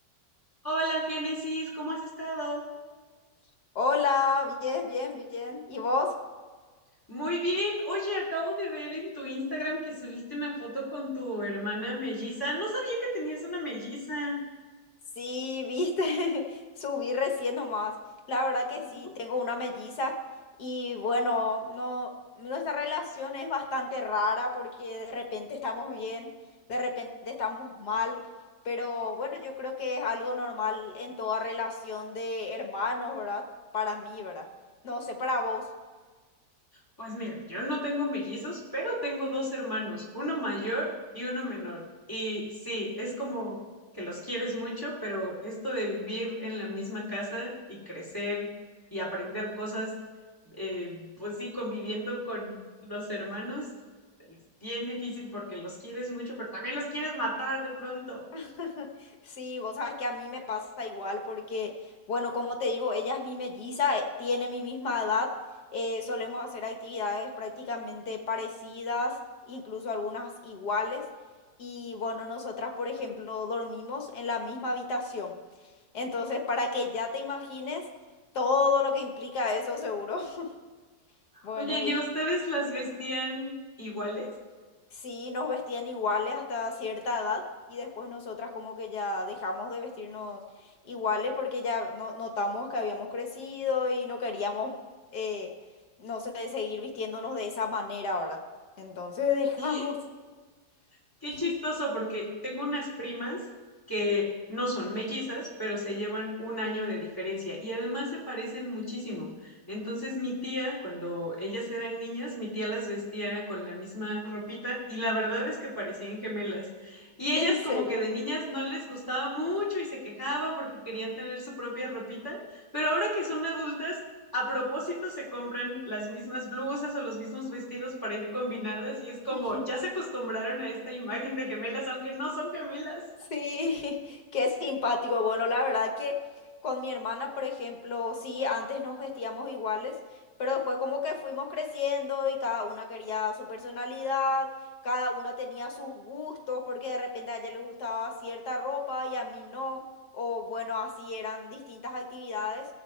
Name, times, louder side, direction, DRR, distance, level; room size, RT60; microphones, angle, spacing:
voice 1, 0.6-2.7 7.1-14.4 37.0-41.8 42.1-43.6 43.9-48.5 48.9-49.9 50.4-53.7 54.2-58.2 81.3-83.5 83.8-84.3 99.6-99.9 101.2-103.4 103.9-124.0 124.3-133.0, equal, 10° left, -6 dB, 2.9 m, -33 dB
voice 2, 3.8-6.2 15.2-17.9 18.3-20.2 20.6-26.3 26.7-28.2 28.7-33.4 33.7-34.5 34.8-35.6 58.3-65.3 65.7-69.2 69.5-71.0 71.6-75.4 75.9-77.8 78.3-80.5 81.4-82.0 84.9-94.7 95.1-95.5 96.0-98.4 98.8-100.0 101.4-101.5 117.4-118.0 129.3-129.6 133.3-136.1 136.6-139.9 140.4-144.5 144.8-149.8 150.1-152.7, left 4 dB, 65° left, 3 dB, 1.8 m, -31 dB
17.5 x 7.9 x 3.2 m, 1.4 s
omnidirectional pair, 1.9 m